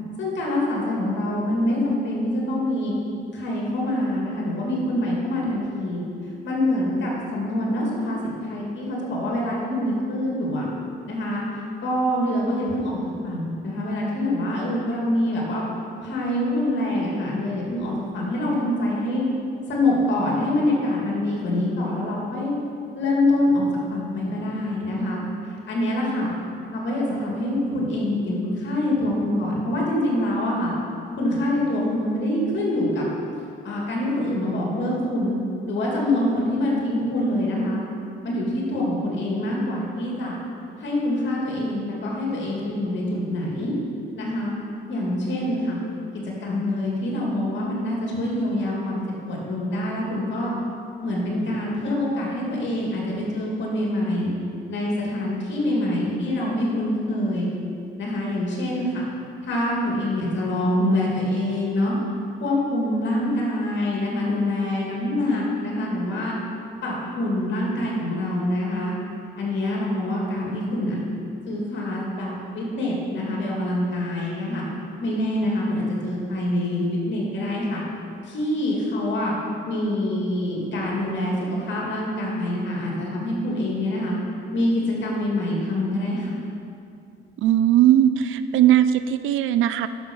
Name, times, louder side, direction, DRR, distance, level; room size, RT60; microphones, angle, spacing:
voice 1, 0.2-2.9 3.3-6.0 6.4-10.7 11.1-11.4 11.8-15.6 16.0-19.2 19.7-22.5 22.9-25.2 25.7-26.3 26.7-30.7 31.1-33.0 33.6-35.4 35.7-37.8 38.2-40.4 40.8-43.7 44.1-44.6 44.9-45.8 46.4-50.5 51.0-54.3 54.7-57.5 58.0-59.1 59.4-61.9 62.4-66.4 66.8-68.9 69.4-71.0 71.5-74.6 75.0-77.8 78.2-79.3 79.7-84.2 84.5-86.4, left 1 dB, 65° left, -3 dB, 2.7 m, -25 dB
voice 2, 87.4-89.9, right 11 dB, 80° right, 12 dB, 0.5 m, -18 dB
10.5 x 6.7 x 5.5 m, 2.5 s
cardioid pair, 90°, 20 cm